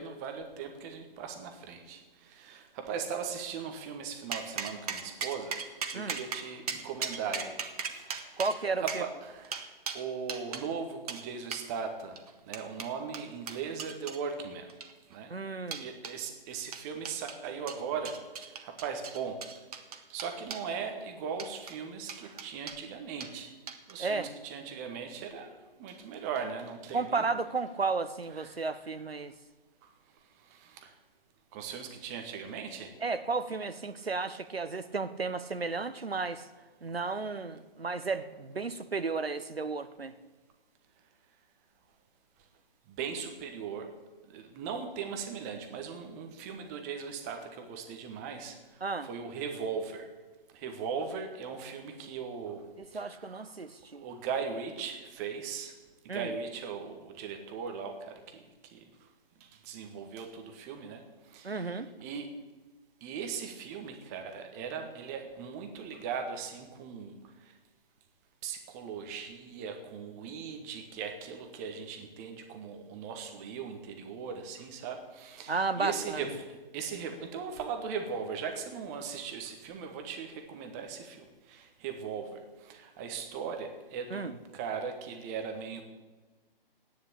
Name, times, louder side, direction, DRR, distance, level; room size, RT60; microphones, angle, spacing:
voice 1, 0.0-5.6 5.9-7.6 7.9-8.4 8.8-9.6 9.9-12.2 12.5-14.7 15.1-15.3 15.8-19.4 20.1-23.5 23.9-27.2 28.4-28.6 30.5-30.9 31.5-32.9 42.9-43.9 44.3-48.6 49.0-50.1 50.5-52.7 52.9-53.5 54.0-55.7 56.0-58.4 58.7-58.8 59.6-61.0 61.3-62.3 63.0-67.1 68.4-76.4 76.7-85.8, right 6 dB, 15° right, 6 dB, 1.2 m, -39 dB
sound 1, 4.3-10.7 11.1-11.2 11.5-11.7 12.2-14.2 14.7-15.1 15.7-16.2 16.7-17.4 17.7-20.7 21.3-21.8 22.1-22.8 23.2-23.3 23.7-24.0, right 6 dB, 40° right, 1.5 m, -38 dB
voice 2, 8.4-9.0 15.3-15.9 24.0-24.3 26.9-29.3 33.0-36.5 36.8-40.1 48.8-49.1 52.9-54.0 56.1-56.3 61.4-61.9 75.5-76.2 84.1-84.3, right 4 dB, 85° right, 11 dB, 1.0 m, -33 dB
14.5 x 9.7 x 8.6 m, 1.2 s
figure-of-eight pair, 145°, 29 cm